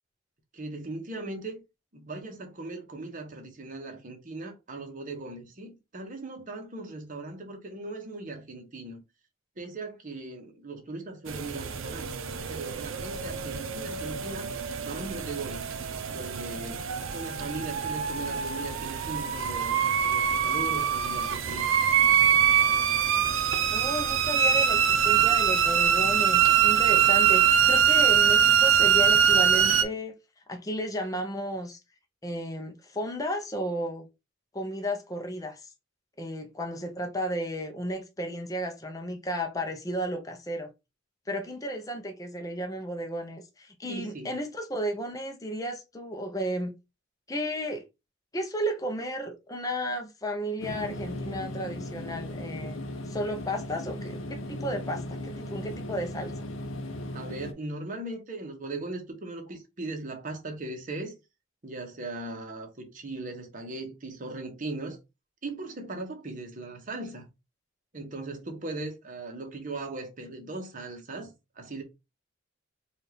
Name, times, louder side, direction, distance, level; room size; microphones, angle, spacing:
voice 1, 0.5-1.6 1.9-9.0 9.6-12.1 12.5-14.5 14.8-15.7 16.1-21.7 43.9-44.3 57.1-61.1 61.6-65.0 65.4-67.3 67.9-71.8, right 2 dB, 40° right, 1.0 m, -38 dB
sound 1, 11.3-29.8, right 8 dB, 75° right, 0.6 m, -24 dB
voice 2, 23.7-30.2 30.5-31.8 32.2-34.1 34.5-35.7 36.2-40.7 41.3-46.7 47.3-47.8 48.3-52.8 53.1-56.4, equal, 15° left, 0.6 m, -33 dB
sound 2, 50.6-57.5, left 1 dB, 80° left, 0.6 m, -37 dB
4.2 x 2.4 x 3.4 m
head